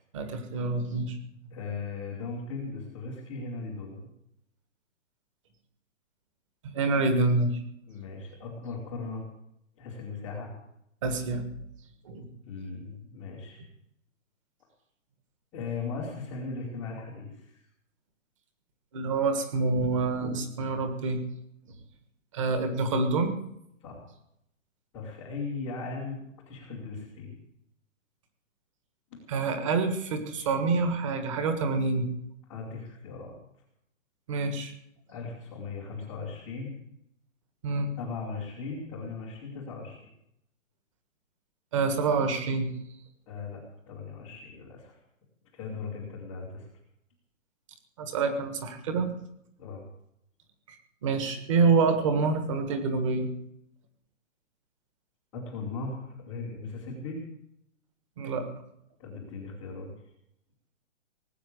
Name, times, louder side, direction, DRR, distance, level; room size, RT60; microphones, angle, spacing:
voice 1, 0.1-1.2 6.6-7.5 11.0-11.5 12.0-12.2 18.9-21.2 22.3-23.3 29.3-32.1 34.3-34.7 37.6-37.9 41.7-42.7 48.0-49.1 50.7-53.3 58.2-58.5, right 4 dB, 25° right, 7 dB, 1.6 m, -27 dB
voice 2, 1.5-4.1 7.9-9.2 9.8-10.5 12.5-13.6 15.5-17.6 23.8-24.0 24.9-27.4 29.1-29.2 32.5-33.4 35.1-36.7 38.0-40.0 43.3-45.0 45.5-46.7 49.6-49.8 55.3-57.2 59.0-59.9, left 4 dB, 5° left, -10 dB, 0.7 m, -38 dB
18.0 x 8.4 x 8.2 m, 0.76 s
hypercardioid pair, 180°, 40 cm